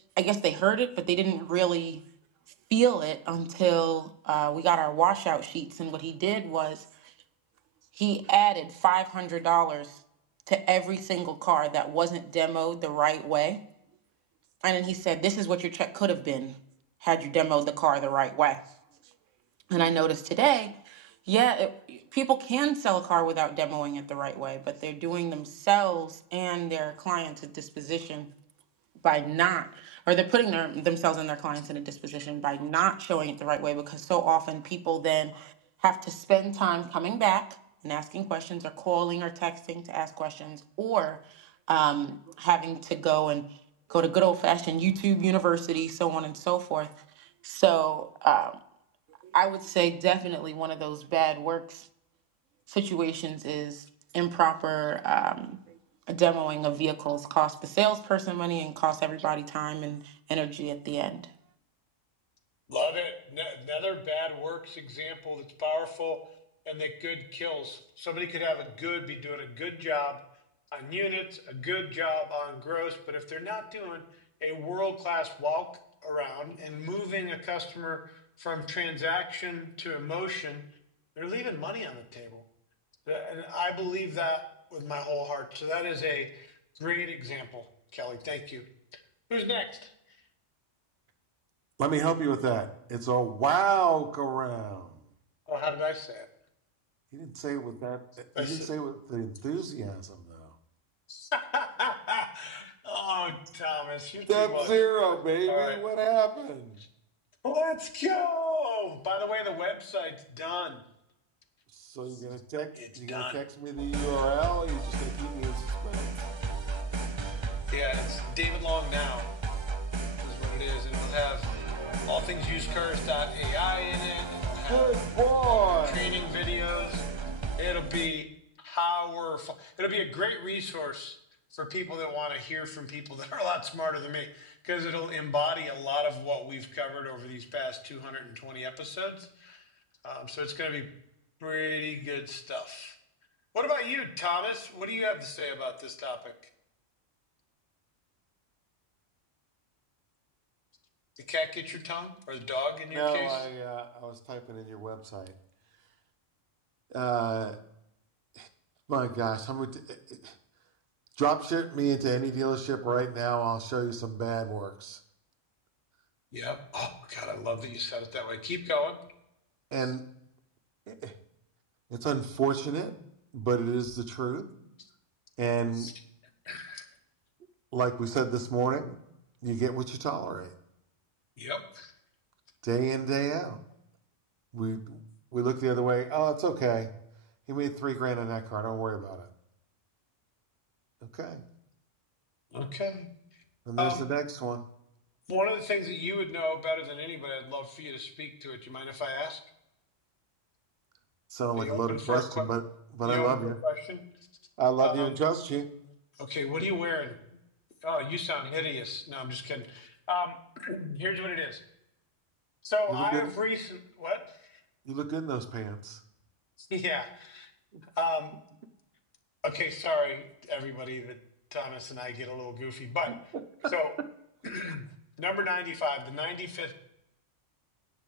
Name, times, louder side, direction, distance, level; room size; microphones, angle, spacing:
voice 1, 0.2-2.0 2.7-6.8 8.0-9.9 10.5-13.6 14.6-16.5 17.0-18.6 19.7-28.3 29.0-35.5 35.8-37.5 37.8-41.2 41.7-43.4 43.9-46.9 47.4-48.6 49.3-51.8 52.7-53.8 54.1-55.6 56.1-61.3, right 12 dB, 75° right, 0.9 m, -27 dB
voice 2, 62.7-66.2 66.7-70.2 70.7-74.0 74.4-75.7 76.0-80.6 81.2-82.4 83.1-84.4 84.7-86.5 86.8-87.7 87.9-88.6 88.9-89.0 89.3-89.9 95.5-96.2 98.3-98.7 101.1-104.7 105.5-105.8 106.8-106.9 107.4-110.8 112.1-112.2 112.7-113.4 117.7-119.2 120.2-121.5 122.1-124.9 125.5-127.0 127.6-128.3 128.6-131.2 131.5-139.6 140.0-140.9 141.4-142.9 143.5-146.3 151.2-153.5 166.3-169.0 169.7-169.9 175.7-175.9 176.5-176.9 181.4-181.9 192.5-193.1 193.8-194.0 195.3-199.4 201.6-202.4 203.0-204.0 204.8-205.2 206.2-207.2 207.8-211.6 212.6-214.4 216.7-217.5 218.0-218.4 219.4-221.2 221.5-223.1 223.7-223.9 224.4-224.9 225.2-226.7, left 3 dB, 60° left, 1.4 m, -33 dB
voice 3, 91.8-94.9 97.1-98.0 98.4-100.5 104.3-106.8 111.8-112.7 113.0-116.1 124.7-126.2 152.9-155.3 156.9-157.6 158.4-158.5 158.9-160.3 161.2-165.0 169.7-170.0 170.9-171.1 171.9-172.9 173.3-174.5 175.4-175.9 177.7-179.0 179.4-180.5 182.6-183.6 184.5-185.0 185.3-186.9 187.5-189.3 191.1-191.4 193.7-194.6 201.3-202.6 202.9-203.6 204.6-205.7 212.9-213.2 214.9-216.0 223.6-223.7 224.7-224.8, right 7 dB, 50° right, 1.0 m, -29 dB
sound 1, 113.8-128.1, right 4 dB, 35° right, 0.5 m, -33 dB
10.0 x 5.4 x 7.6 m
omnidirectional pair, 1.3 m